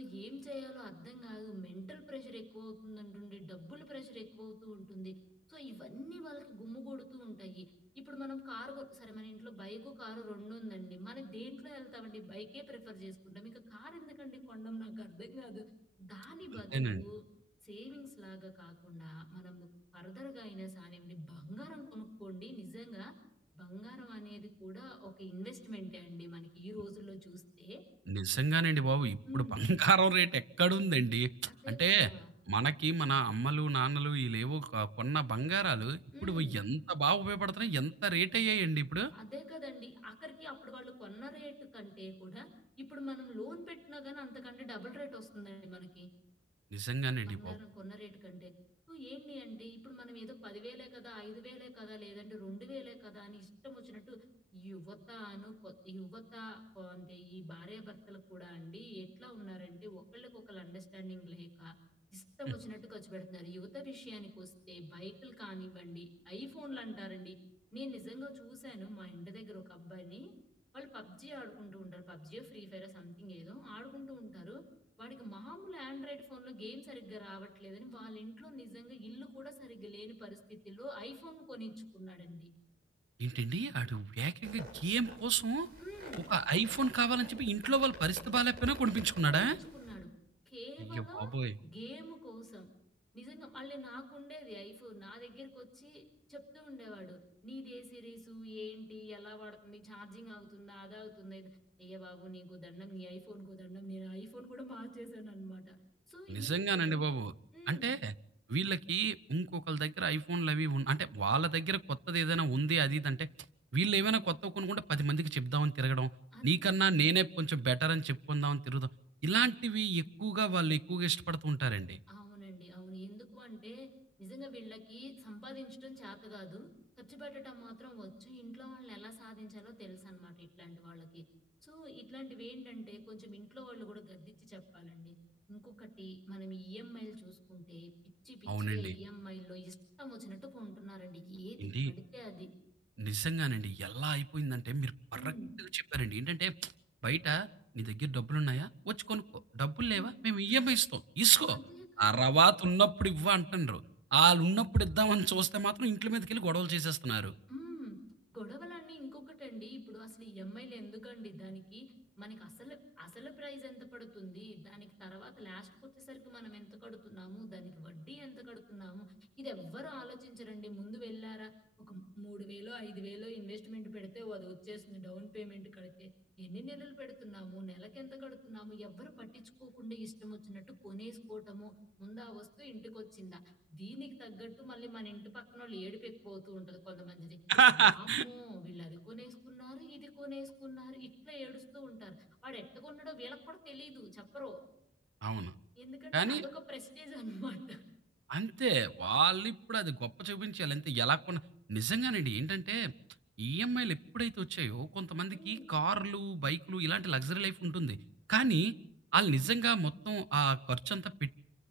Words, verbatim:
ఏం చేయాలో అర్థం కాదు. మెంటల్ ప్రెషర్ ఎక్కువవుతుందంటుండి, డబ్బుల ప్రెషర్ ఎక్కువవుతూ ఉంటుంది. సో, ఇవన్నీ వాళ్ళకి గుమ్మిగూడుతూ ఉంటాయి. ఇప్పుడు మనం కారు కొ సరే మన ఇంట్లో బైకు, కారు రెండు ఉందండి. మనం దేంట్లో ఎళ్తామండి? బైకే ప్రిఫర్ చేసుకుంటాం. ఇక కారు ఎందుకండి కొనడం నాకర్థం కాదు. దాని అదేనండి. బదులు సేవింగ్స్ లాగా కాకుండా మనము ఫర్దర్‌గా అయినా సానివ్వండి, బంగారం కొనుక్కోండి. నిజంగా బంగారం అనేది కూడా ఒక ఇన్వెస్ట్‌మెంటే అండి మనకి ఈ రోజుల్లో చూస్తే. నిజంగానండి బాబు. ఇప్పుడు హ్మ్. బంగారం రేట్ ఎక్కడుందండి. అదే అంటే కదా! మనకి మన అమ్మలు, నాన్నలు ఈళ్ళేవో క కొన్న బంగారాలు ఇప్పుడు హ్మ్. ఎంత బా ఉపయోగపడుతున్నాయి. ఎంత రేటయ్యాయండి ఇప్పుడు. అదే కదండీ. ఆఖరికి అప్పుడు వాళ్ళు కొన్న రేటు కంటే కూడా ఇప్పుడు మనం లోన్ పెట్టినా గాని అంతకంటే డబుల్ రేట్ వస్తుందండి మనకి. నిజంగానండి బాబు. బంగారం కొన్న రేటు కంటే. సో, ఏంటి అంటే ఇప్పుడు మనం ఏదో పది వేలు కదా, ఐదు వేలు కదా, లేదంటే రెండు వేలు కదా అని ఇష్టం వచ్చినట్టు ఈ యువత అను కొ యువత కొ అంటే ఈ భార్యాభర్తలు కూడా అండి ఎట్లా ఉన్నారంటే ఒకళ్ళకొకళ్ళు అండర్‌స్టాండింగ్ లేక ఇష్టం హ్మ్. వచ్చినట్టు ఖర్చు పెడుతున్నారు. యువత విషయానికొస్తే బైకులు కానివ్వండి, ఐఫోన్‌లంటారండి. నేను నిజంగా చూసాను మా ఇంటి దగ్గర ఒక అబ్బాయిని. వాళ్ళు పబ్‌జీ ఆడుకుంటూ ఉంటారు. పబ్‌జీయో, ఫ్రీ ఫైరో సంథింగ్ ఏదో ఆడుకుంటూ ఉంటారు. వాడికి మామూలు ఆండ్రాయిడ్ ఫోన్‌లో గేమ్ సరిగ్గా రావట్లేదని వాళ్ళ ఇంట్లో నిజంగా ఇల్లు కూడా సరిగ్గా లేని పరిస్థితిలో ఐఫోన్ కొనించుకున్నాడండి. ఏంటండి ఆడు ఏకంగా గేమ్ కోసం హ్మ్. ఒక ఐఫోన్ కావాలని చెప్పి ఇంట్లో వాళ్ళ పరిస్థితి బాలేకపోయినా కొనిపించుకున్నాడా? కొనించుకున్నాడు. అయ్య కేవలం బాబోయ్! గేమ్ కోసం. నిజంగా మళ్ళీ నాకుండేది ఐఫోన్. నా దగ్గరకొచ్చి చెప్తూ ఉండేవాడు. "నీదే సిరీసు? ఏంటి? ఎలా వాడుతుంది? ఛార్జింగ్ ఆగుతుందా? అదాగుతుందా? ఇది" అయ్య బాబు! నీకు దండం. నీ ఐఫోన్‌కు దండం. నేను ఐఫోన్ కూడా మార్చేసాననమాట. సో, ఇవి నిజంగానండి బాబు. హ్మ్. అంటే వీళ్ళకి ఇంకొకళ్ళ దగ్గర ఐఫోన్‌లవి ఉన్ అంటే వాళ్ళ దగ్గర కొత్తదేదైనా ఉంది అది ఇది అంటే వీళ్ళేమైనా కొత్తవి కొనుక్కుంటే పది మందికి చెప్దామని తిరగడం. అంతే. నీకన్నా నేనే కొంచెం బెటర్ అని చెప్పుకుందాం అని తిరుగుదాం. ఇలాంటివి ఎక్కువగా వాళ్ళు ఎక్కువగా ఇష్టపడుతూ ఉంటారండి. అవునండి. అవును. ఎందుకు అంటే నిజంగా వీళ్ళకి సంపాదించడం చేత గాదు. ఖర్చు పెట్టటం మాత్రం వచ్చు. ఇంట్లో వాళ్ళని ఎలా సాధించాలో తెలుసనమాట ఇట్లాంటి వాళ్ళకి. సో, ఇట్లాంటివేంటంటే కొంచెం ఇంట్లో వాళ్ళు గూడా గద్దిచ్చి చెప్పాలండి. ఇంకొకటి మనం ఈఎంఐలు చూసుకుంటే పిచ్చి పిచ్చిగా అవునండి. ఈఎంఐల్లో ఇష్టం వచ్చినట్టు కొంటున్నారండి. ఏది ఏండి పడితే అది. నిజంగానండి. ఎలా అయిపోయిందంటే మీరు హ్మ్. కరెక్ట్‌గా చెప్పారండి. ఏంటంటే బయట నీ దగ్గర డబ్బులున్నాయా? వచ్చి కొనుక్కో. డబ్బులు లేవా? హ్మ్. మేము ఈఎంఐ ఇస్తాం. ఇసుకో. అదే కదా! తర్వాత ఉన్నప్పుడు ఇవ్వు అంటండ్రు. ఆళ్ళున్నప్పుడు ఇద్దామని చూస్తే మాత్రం ఇంట్ల మీదకెళ్ళి గొడవలు చేసేస్తున్నారు. హ్మ్. గొడవలన్నీ ఇంకొకటండి. ఇప్పుడు అసలు ఈఎంఐలు ఎందుకండి? దానికి మనకి అసలు, అసలు ప్రైస్ ఎంత పడుతుంది? దానికి తర్వాత లాస్ట్‌కొచ్చేసరికి మనం ఎంత కడుతున్నాము? దానికి వడ్డీ ఎంత కడుతున్నాము? ఇదెవ్వరు ఆలోచించరండి. ముందు వెళ్లారా, ఒక మూడు వేలు, ఐదు వేలు ఇన్వెస్ట్‌మెంట్ పెడితే అది వచ్చేస్తుంది డౌన్ పేమెంట్ కడితే. ఎన్ని నెలలు పెడుతున్నాము? నెలకెంత కడుతున్నాము? ఎవ్వరు పట్టించుకోకుండా ఇష్టం వచ్చినట్టు కొనేసుకోవటము. ముందు ఆ వస్తువు ఇంటికొచ్చిందా? దీనికి తగ్గట్టు మళ్ళీ మన ఇంటి పక్కనోళ్ళు ఏడుపు ఎక్కువవుతూ ఉంటది కొంతమందిది. వామ్మో! వీళ్ళది కొనేసుకున్నారు, ఇది కొనేసుకున్నారు. ఇట్లా ఏడుస్తూ ఉంటారు. వాడు ఎట్ట కొన్నాడో వీళ్ళకి కూడా తెలీదు చెప్పరు. అవును. ఎందుకంటే కానీ అదొక ప్రెస్టీజ్ అన్నమాట. అంతే. వాళ్ళిప్పుడు అది గొప్ప చూపించాలి అంతే. ఎలా కొన్న నిజంగానండి. ఏంటంటే ఈఎంఐలు ఎప్పుడైతే వచ్చాయో కొంతమందికి హ్మ్. కార్లు, బైకులు ఇలాంటి లగ్జరీ లైఫ్ ఉంటుంది. కానీ ఆళ్ళు నిజంగా మొత్తం ఆ ఖర్చంతా పెట్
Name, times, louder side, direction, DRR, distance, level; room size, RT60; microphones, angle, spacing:
voice 1, 0.0-5.2 5.5-15.7 16.0-17.2 17.6-19.7 19.9-23.2 23.5-27.8 28.3-28.4 29.3-29.6 31.4-32.3 36.1-36.6 39.1-46.1 47.2-48.5 48.9-54.3 54.5-61.7 62.1-67.4 67.7-70.3 70.7-74.6 75.0-82.5 85.8-86.3 89.3-90.1 90.4-92.7 93.1-105.8 106.1-107.2 107.5-108.0 116.3-116.6 122.1-123.9 124.2-131.3 131.6-135.2 135.5-142.5 145.1-145.5 149.9-150.2 151.5-152.4 157.5-158.0 158.3-171.5 171.8-183.4 183.7-187.4 187.7-192.2 192.4-194.6 195.8-197.8 205.3-205.7 208.3-208.7, equal, ahead, 0 dB, 5.1 m, -48 dB
voice 2, 16.7-17.0 28.1-31.3 31.7-32.1 32.5-39.1 46.7-47.6 83.2-85.7 86.3-89.6 90.9-91.6 106.3-107.3 107.7-108.1 108.5-113.3 113.7-116.1 116.4-118.9 119.2-122.0 138.5-138.9 141.6-141.9 143.0-145.2 145.7-146.7 147.0-147.5 147.7-149.2 149.5-151.6 152.0-153.8 154.1-157.3 187.5-188.2 195.2-195.5 196.1-196.4 198.3-201.4 201.7-202.9 203.4-208.0 208.3-208.7 209.1-211.3, right 5 dB, 75° right, 17 dB, 0.7 m, -31 dB
sound 1, 84.4-89.9, equal, 55° right, 7.6 m, -50 dB
27.0 x 24.5 x 4.1 m, 0.75 s
head